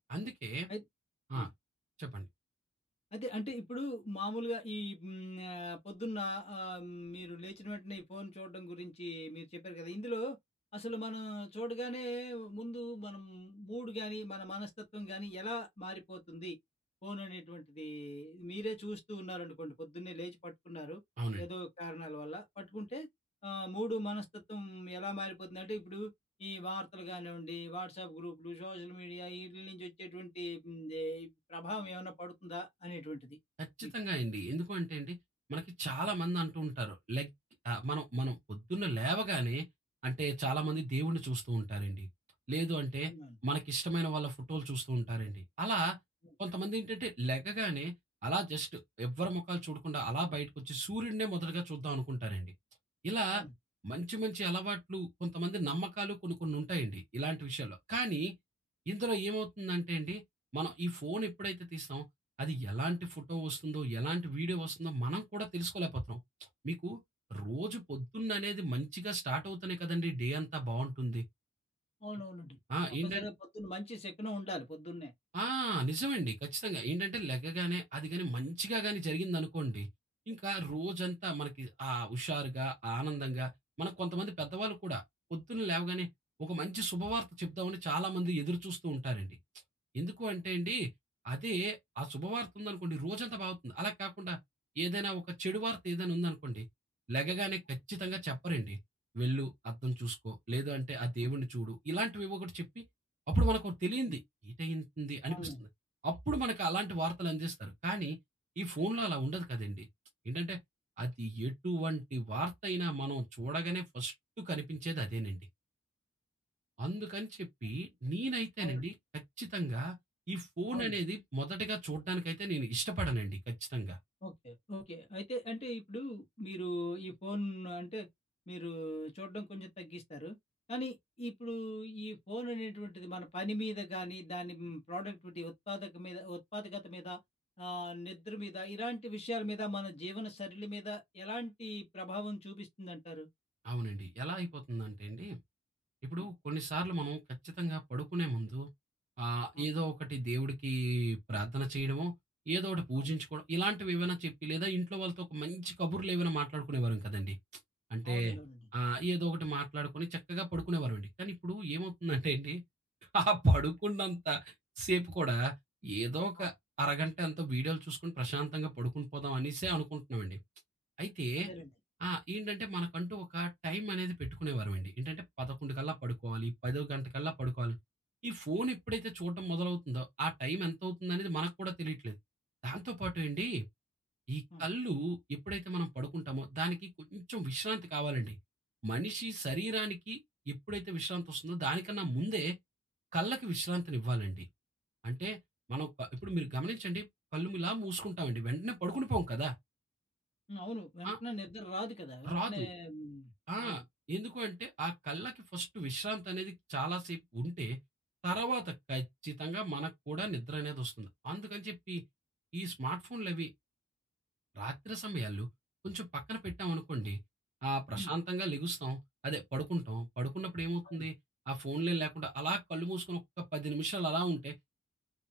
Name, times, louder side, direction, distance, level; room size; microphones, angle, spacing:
voice 1, 0.1-0.7 1.3-1.5 2.0-2.3 21.2-21.4 33.6-35.2 35.5-37.3 37.6-39.6 40.0-42.1 42.5-43.1 43.4-46.0 46.4-47.9 48.2-52.5 53.0-53.4 53.8-58.3 58.9-60.2 60.5-62.0 62.4-66.2 66.6-67.0 67.3-71.2 72.7-73.3 75.3-79.9 80.3-83.5 83.8-85.0 85.3-86.1 86.4-89.4 89.9-90.9 91.2-94.4 94.8-96.7 97.1-98.8 99.1-102.8 103.3-105.4 106.0-108.2 108.6-109.9 110.3-110.6 111.0-115.4 116.8-118.9 119.4-120.0 120.3-124.0 143.6-145.4 146.0-148.7 149.2-152.1 152.5-157.4 157.9-158.4 158.7-162.6 163.1-165.5 165.8-166.5 166.8-170.4 171.0-171.5 172.0-177.8 178.2-182.2 182.6-183.7 184.3-188.4 188.8-190.2 190.5-192.6 193.1-194.5 195.0-195.4 195.7-197.1 197.3-199.5 201.0-201.2 202.3-202.7 203.5-203.8 204.1-207.8 208.2-212.0 212.5-213.5 214.6-215.5 215.8-217.2 217.6-221.1 221.5-224.5, right 2 dB, 35° right, 0.6 m, -35 dB
voice 2, 3.1-10.4 10.7-16.6 17.0-21.0 21.4-23.1 23.4-26.1 26.4-33.4 33.8-33.9 43.0-43.4 53.3-53.5 72.0-72.6 72.9-75.1 101.2-101.3 104.1-104.2 105.3-105.6 118.6-118.9 120.7-121.0 124.2-128.1 128.5-130.4 130.7-137.2 137.6-143.3 146.2-146.3 149.5-149.7 153.0-153.1 158.0-158.6 166.4-166.5 171.4-171.7 184.5-184.6 200.5-203.3 203.6-203.8 217.9-218.1 220.8-221.1, equal, 30° left, 0.9 m, -41 dB
3.2 x 2.0 x 2.6 m
head